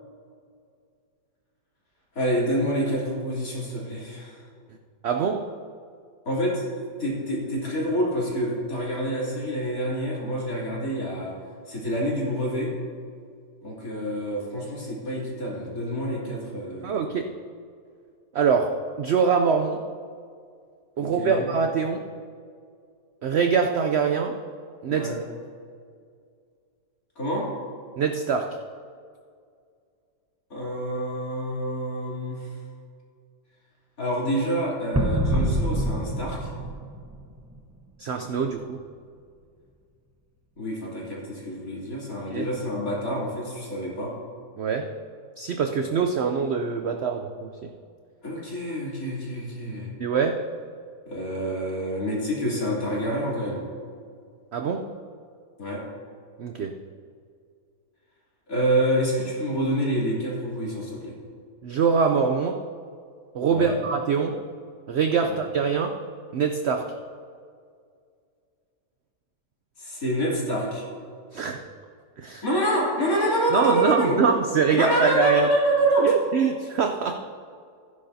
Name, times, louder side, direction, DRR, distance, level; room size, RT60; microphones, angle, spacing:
voice 1, 2.2-4.4 6.3-11.3 11.7-12.7 13.6-17.0 21.0-21.5 24.9-25.2 27.2-27.5 30.5-32.5 34.0-36.5 40.6-44.1 48.2-49.9 51.1-53.7 55.6-55.8 58.5-61.1 63.5-63.8 65.3-65.4 69.8-70.8 72.4-74.2 74.7-76.1, right 1 dB, 55° left, -6 dB, 3.4 m, -27 dB
voice 2, 5.0-5.5 16.8-17.3 18.3-19.8 21.0-22.0 23.2-24.4 24.8-25.1 28.0-28.6 38.0-38.8 42.3-42.5 44.6-44.9 45.4-47.7 50.0-50.5 54.5-54.9 56.4-56.8 61.6-62.6 63.3-64.4 64.9-66.0 66.3-66.9 71.3-71.6 72.2-72.4 73.5-75.5 76.0-77.2, right 6 dB, 75° right, 5 dB, 0.6 m, -24 dB
sound 1, 34.9-37.6, right 1 dB, 15° right, 0.6 m, -26 dB
16.0 x 10.0 x 2.7 m, 2.2 s
omnidirectional pair, 1.7 m